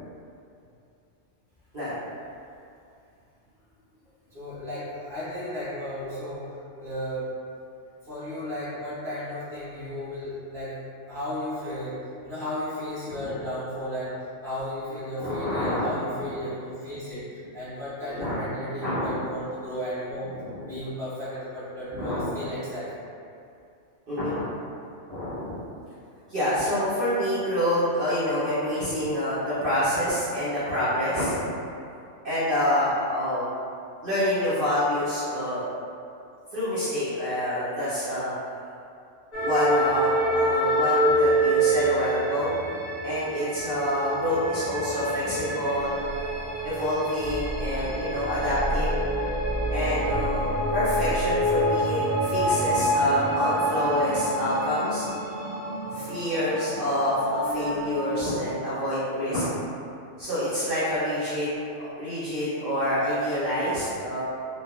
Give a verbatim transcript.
Nah, So like I think like uh, so uh, for you like what kind of thing you will like how you feel you know how you face your downfall and how you feel your failure how you feel you face it and what kind of mentality you want, want to grow and you know being perfect at a particular uh, skill itself. mm-hmm. Yeah, so for me, growth, uh, you know, embracing uh, the process and the progress, and uh, um, learning the values uh, through mistake. Uh, that's uh, one uh, uh, one that you said a while ago, and its uh, growth is also flexible, evolving, and you know, adapting. And uh, perfection for me fixes uh, on flawless outcomes, fears of uh, failures, and avoid risk. So it's like a rigid, rigid or idealized uh,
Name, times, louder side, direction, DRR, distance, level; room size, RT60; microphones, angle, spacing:
voice 1, 4.3-6.4 6.8-7.3 8.0-10.8 11.1-20.2 20.6-22.9 37.4-37.6, left 1 dB, 5° left, -14 dB, 1.0 m, -34 dB
voice 2, 15.2-15.9 16.2-16.3 18.0-18.4 18.8-19.2 20.3-20.7 21.9-22.3 24.1-24.4 25.1-25.6 26.3-31.4 32.2-33.5 34.0-35.7 36.5-38.3 39.4-42.5 43.0-46.0 46.6-48.9 49.7-55.1 55.9-59.4 60.2-64.2, equal, 55° right, -13 dB, 0.8 m, -27 dB
sound 1, 39.3-58.3, right 1 dB, 35° left, 0.7 m, -27 dB
3.1 x 2.1 x 2.3 m, 2.5 s
omnidirectional pair, 1.2 m